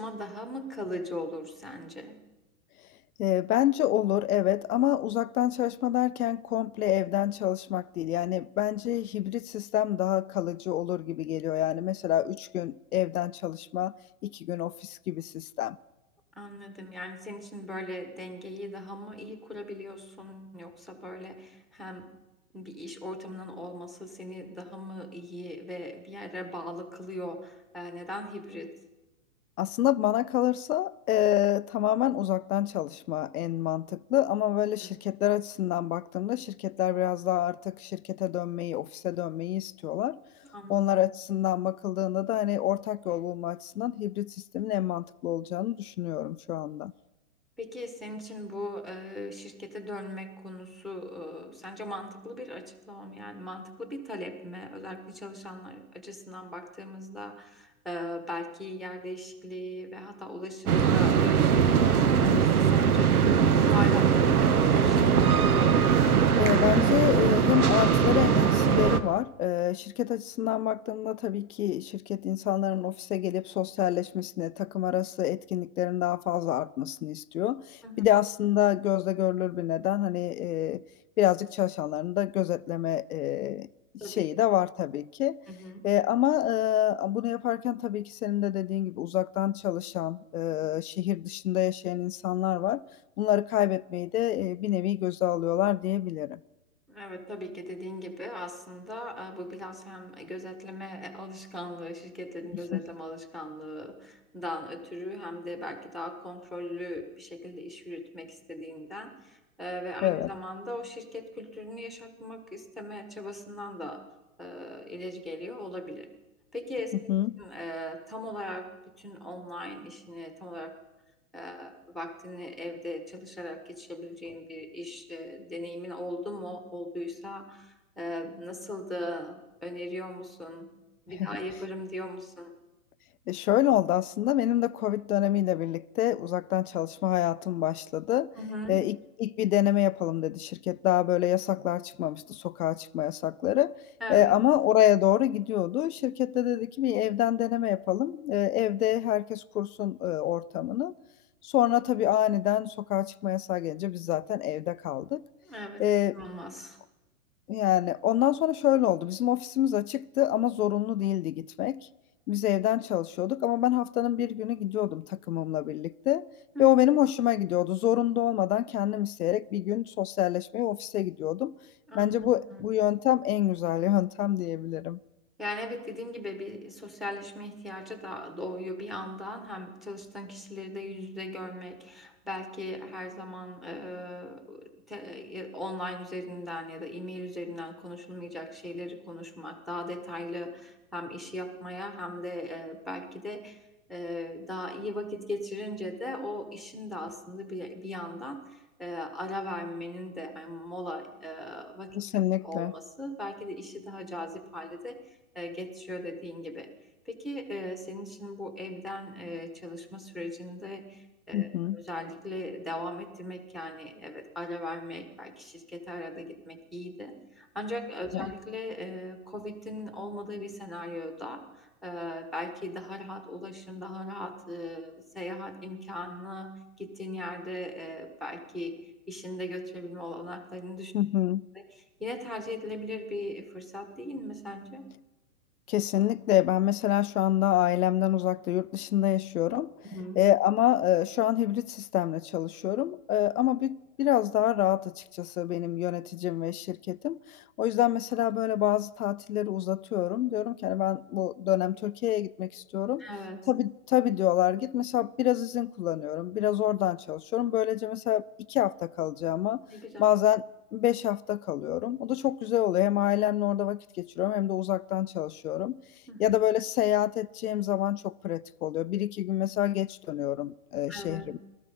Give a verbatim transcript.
daha mı kalıcı olur sence? Eee, bence olur, evet ama uzaktan çalışma derken komple evden çalışmak değil. Yani, bence hibrit sistem daha kalıcı olur gibi geliyor. Yani, mesela üç gün evden çalışma, iki gün ofis gibi sistem. Anladım. Yani, senin için, böyle, dengeyi daha mı iyi kurabiliyorsun yoksa, böyle, hem bir iş ortamının olması seni daha mı iyi ve bir yere bağlı kılıyor? Eee, neden hibrit? Aslında bana kalırsa, eee, tamamen uzaktan çalışma en mantıklı ama böyle Hı. şirketler açısından baktığımda şirketler biraz daha artık şirkete dönmeyi, ofise dönmeyi istiyorlar. Onlar Anladım. açısından bakıldığında da, hani, ortak yol bulma açısından hibrit sistemin en mantıklı olacağını düşünüyorum şu anda. Peki, senin için bu, eee, şirkete dönmek konusu, ııı, sence mantıklı bir açıklama mı? Yani, mantıklı bir talep mi? Özellikle çalışanlar açısından baktığımızda, eee, belki yer değişikliği ve hatta ulaşımda, eee, zorlanması sence hâlâ önemli bir şey mi? Eee, bence, eee, hem artıları hem eksileri var. Eee, şirket açısından baktığımda tabii ki şirket insanların ofise gelip sosyalleşmesini, takım arası etkinliklerin daha fazla artmasını istiyor. Hı Bir hı. de aslında gözle görülür bir neden, hani, eee, birazcık çalışanlarını da gözetleme, eee, Tabii şeyi de ki. var tabii ki. Hı hı. Eee, ama, eee, bunu yaparken tabii ki senin de dediğin gibi uzaktan çalışan, eee, şehir dışında yaşayan insanlar var. Bunları kaybetmeyi de, eee, bir nevi göze alıyorlar diyebilirim. Evet, tabii ki dediğin gibi aslında, aaa, bu biraz hem gözetleme, eee, alışkanlığı, şirketlerin gözetleme alışkanlığından ötürü hem de belki daha kontrollü bir şekilde iş yürütmek istediğinden, eee, ve aynı Evet. zamanda o şirket kültürünü yaşatmak isteme çabasından da, eee, ileri geliyor olabilir. Peki, Hı senin hı. için, eee, tam olarak bütün online işini tam olarak, eee, vaktini evde çalışarak geçirebileceğin bir iş, eee, deneyimin oldu mu? Olduysa, eee, nasıldı? Öneriyor musun? "Bir daha yaparım." diyor musun? E, şöyle oldu aslında, benim de COVID dönemiyle birlikte uzaktan çalışma hayatım başladı. Hı hı. Eee, ilk ilk bir deneme yapalım dedi şirket. Daha böyle yasaklar çıkmamıştı, sokağa çıkma yasakları, eee, Evet. ama oraya doğru gidiyordu. Şirket de dedi ki, "Bir evden deneme yapalım." Eee, evde herkes kursun, eee, ortamını. Sonra tabii aniden sokağa çıkma yasağı gelince biz zaten evde kaldık. Evet, Eee inanılmaz. Yani, ondan sonra şöyle oldu, bizim ofisimiz açıktı ama zorunlu değildi gitmek. Biz evden çalışıyorduk ama ben haftanın bir günü gidiyordum takımımla birlikte Hı ve o hı. benim hoşuma gidiyordu. Zorunda olmadan kendim isteyerek bir gün sosyalleşmeye ofise gidiyordum. Bence bu bu Anladım. yöntem en güzel yöntem diyebilirim. Yani, evet, dediğin gibi bir sosyalleşme ihtiyacı da doğuyor bir yandan. Hem çalıştığın kişileri de yüz yüze görmek, belki her zaman, eee, te eee, online üzerinden ya da e-mail üzerinden konuşulmayacak şeyleri konuşmak, daha detaylı hem işi yapmaya hem de, eee, belki de, eee, daha iyi vakit geçirince de o işin de aslında bir bir yandan, eee, ara vermenin de, hani, mola, eee, vakitlerinin Kesinlikle. olması belki de işi daha cazip hâle de, eee, getiriyor dediğin gibi. Peki, eee, senin için bu evden, eee, çalışma sürecinde, Hı eee, hı. özellikle devam ettirmek, yani, evet, ara vermek, belki şirkete arada gitmek iyiydi. Ancak özellikle, eee, COVID'in olmadığı bir senaryoda, eee, belki daha rahat ulaşım, daha rahat, ııı, seyahat imkânı, gittiğin yerde, eee, belki işini de götürebilme olanaklarını Hı hı. düşündüğünde yine tercih edilebilir bir fırsat değil mi sence? Kesinlikle. Ben mesela şu anda ailemden uzakta, yurt dışında yaşıyorum, Hı hı. eee, ama, eee, şu an hibrit sistemle çalışıyorum, eee, ama bi biraz daha rahat açıkçası benim yöneticim ve şirketim. O yüzden mesela, böyle, bazı tatilleri uzatıyorum. Diyorum ki, hani, "Ben bu dönem Türkiye'ye gitmek istiyorum." Evet. "Tabii, tabii." diyorlar, "Git." Mesela biraz izin kullanıyorum, biraz oradan çalışıyorum. Böylece mesela iki hafta kalacağıma Ne güzel. bazen beş hafta kalıyorum. O da çok güzel oluyor. Hem ailemle orada vakit geçiriyorum hem de uzaktan çalışıyorum. Hı hı. Ya da, böyle, seyahat edeceğim zaman çok pratik oluyor. bir iki gün mesela geç dönüyorum, eee, Evet. şehrime.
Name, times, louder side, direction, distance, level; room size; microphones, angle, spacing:
voice 1, 0.0-2.2 16.4-22.1 22.5-28.7 34.8-35.0 40.5-40.8 47.6-65.4 77.8-78.1 84.0-84.3 85.5-85.9 96.9-114.0 114.4-116.1 116.5-120.7 121.3-130.7 131.1-132.5 138.4-138.8 144.0-144.3 155.5-155.8 156.1-156.8 166.5-166.6 171.9-172.6 175.4-193.6 193.9-202.0 202.4-205.0 205.3-206.7 207.1-226.5 226.8-230.9 231.5-234.9 239.9-240.2 253.0-253.5 259.7-260.1 266.1-266.3 270.9-271.3, left 1 dB, ahead, 1.4 m, -39 dB
voice 2, 3.2-13.9 14.2-15.8 29.6-40.2 40.7-46.9 62.2-62.4 66.4-80.8 81.2-83.7 84.0-85.4 85.8-92.8 93.2-96.4 102.7-102.8 110.0-110.3 117.1-117.4 131.2-131.3 133.3-138.3 138.7-143.7 144.1-150.9 151.4-155.2 155.8-156.2 157.5-161.8 162.3-166.3 166.6-171.5 171.9-175.0 202.0-202.7 211.3-211.8 218.1-218.3 230.9-231.4 235.7-239.7 240.2-253.0 253.5-259.6 260.0-260.4 260.7-265.8 266.2-271.4, left 13 dB, 85° left, 0.6 m, -27 dB
Ambience - Train Station - Inside, 60.7-69.0, right 7 dB, 90° right, 1.2 m, -21 dB
18.0 x 13.5 x 5.6 m
hypercardioid pair, 140°, 43 cm